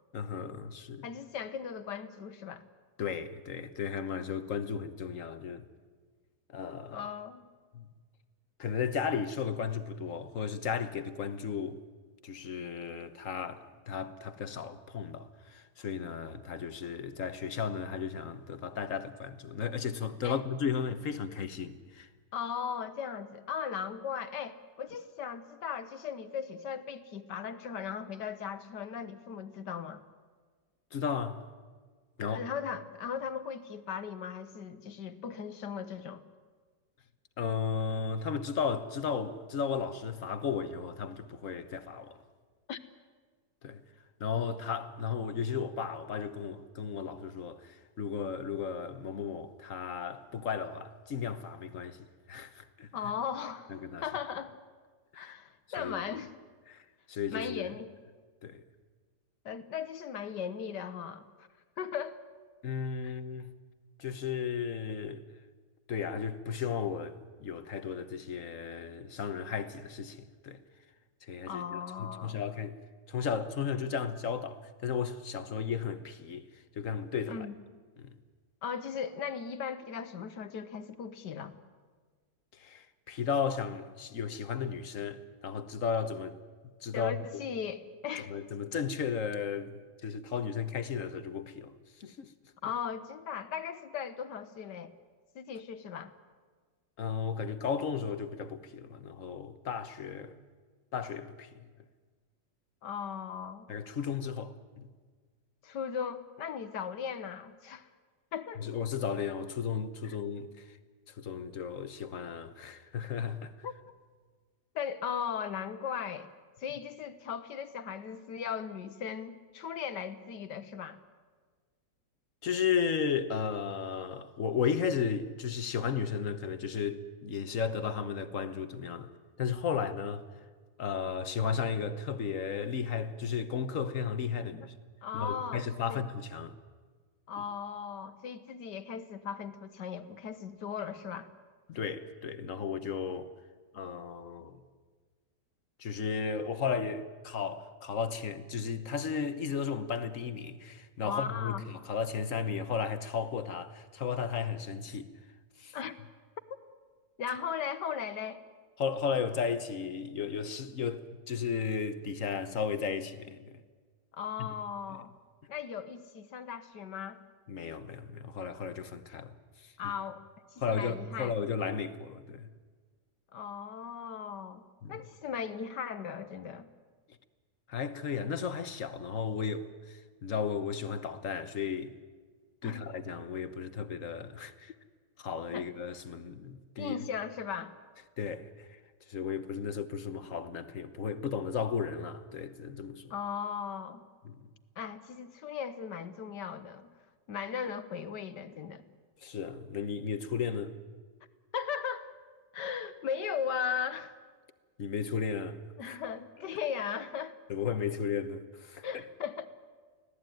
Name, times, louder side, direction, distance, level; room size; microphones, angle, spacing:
voice 1, 0.1-1.1 3.0-5.6 6.5-7.0 7.7-7.8 8.6-11.8 12.2-22.1 30.9-31.4 32.2-32.4 37.4-42.2 43.6-43.8 44.2-52.9 53.7-54.0 55.1-55.3 55.8-56.0 56.7-56.8 57.1-57.7 58.4-58.6 62.6-63.5 64.0-65.2 65.9-70.6 71.3-72.8 73.1-76.5 76.8-77.5 78.0-78.1 82.6-86.4 86.8-87.2 88.3-91.7 92.0-92.3 97.0-100.3 100.9-101.7 103.7-104.9 108.6-110.7 111.1-113.5 122.4-129.1 129.4-130.2 130.8-134.6 135.1-136.5 137.4-137.5 141.7-143.3 143.7-144.6 145.8-155.1 155.6-155.8 158.8-163.6 164.4-164.5 167.5-169.3 169.6-169.7 170.6-172.5 174.8-175.0 177.7-182.0 182.6-184.7 185.2-186.9 188.2-188.8 189.1-193.1 194.2-194.5 199.2-200.7 204.8-205.6 205.8-206.0 207.5-208.8, left 6 dB, 55° left, 1.4 m, -34 dB
voice 2, 1.0-2.6 6.9-7.5 20.2-20.4 22.3-30.0 32.2-36.2 42.7-42.8 52.9-53.7 54.0-54.5 55.2-56.3 57.3-57.9 59.5-61.3 61.8-62.2 63.0-63.1 71.5-72.4 77.3-77.6 78.6-81.5 86.9-88.3 92.6-94.9 95.4-96.1 102.8-103.7 105.6-107.9 108.3-108.7 110.0-110.2 113.6-113.7 114.8-116.3 116.6-121.0 134.4-134.7 135.0-136.0 137.3-141.3 151.0-151.7 155.7-155.9 156.5-156.6 157.2-158.4 164.1-165.1 165.5-167.2 169.8-170.2 170.5-171.3 173.3-176.7 182.6-182.8 185.5-185.7 186.8-187.8 193.1-194.0 194.8-196.9 197.3-198.8 201.5-202.1 202.5-204.1 205.8-207.4 208.8-209.5, left 7 dB, 90° left, 1.7 m, -37 dB
25.0 x 17.0 x 9.2 m
omnidirectional pair, 1.8 m